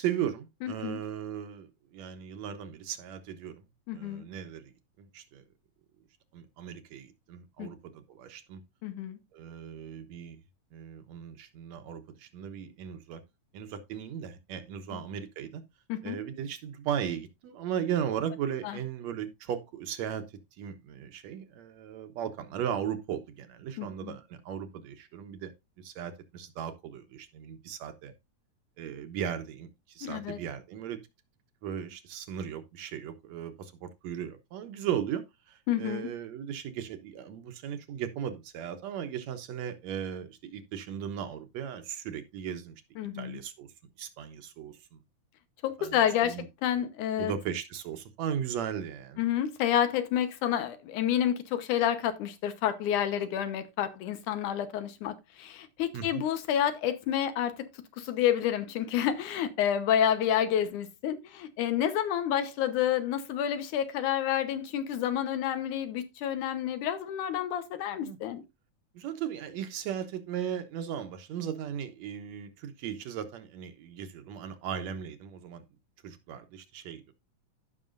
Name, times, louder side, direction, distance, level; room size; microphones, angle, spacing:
voice 1, 0.0-3.6 3.9-4.7 5.0-5.4 6.3-8.6 9.3-10.4 10.7-13.2 13.5-15.6 16.0-20.2 20.6-25.5 25.8-28.1 28.8-31.0 31.6-42.8 43.2-43.7 44.0-45.0 45.8-46.0 46.2-46.5 47.2-49.2 55.9-56.2 68.0-68.2 68.9-75.6 76.0-77.1, right 9 dB, 70° right, 2.1 m, -37 dB
voice 2, 0.6-1.0 3.9-4.3 7.6-7.7 8.8-9.2 14.9-15.0 15.9-16.2 18.6-18.8 23.8-24.2 30.0-30.4 35.7-36.1 43.0-43.4 45.6-47.3 49.2-57.6 58.0-68.4, left 10 dB, 90° left, 2.6 m, -29 dB
15.0 x 6.0 x 2.5 m
omnidirectional pair, 3.4 m